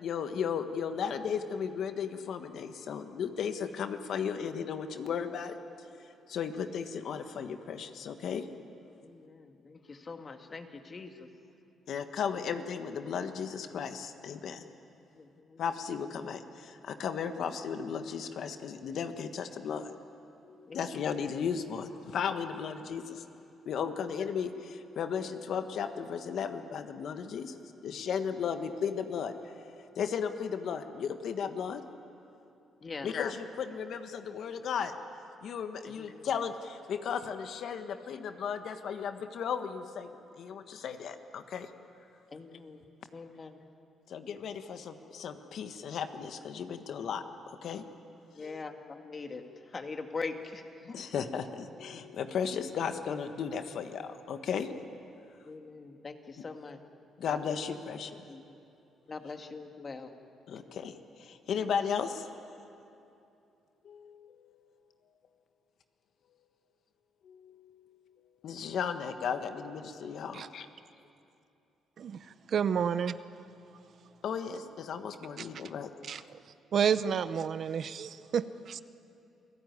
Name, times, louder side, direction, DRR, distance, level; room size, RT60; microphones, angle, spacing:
voice 1, 0.0-5.6 6.0-8.5 11.9-14.6 15.6-19.9 20.4-23.2 23.6-27.6 27.8-31.8 33.0-34.9 35.4-41.7 44.1-47.8 48.4-48.6 50.9-55.0 57.2-58.2 60.5-62.3 63.8-64.6 67.2-68.0 68.4-70.7 74.2-76.1, left 7 dB, 70° left, 8 dB, 1.4 m, -35 dB
voice 2, 9.0-11.3 12.4-12.6 15.1-16.0 20.6-21.1 23.8-24.0 32.8-33.2 35.8-36.3 42.3-43.6 48.3-51.0 53.1-53.5 55.5-56.8 57.3-57.7 58.3-58.5 59.1-60.1 60.6-60.7, left 4 dB, 35° left, 5 dB, 2.0 m, -43 dB
voice 3, 72.5-73.1 75.4-75.5 76.1-76.2 76.7-78.8, right 7 dB, 60° right, 14 dB, 0.7 m, -30 dB
28.5 x 16.5 x 9.6 m, 2.7 s
cardioid pair, 90°, 0 cm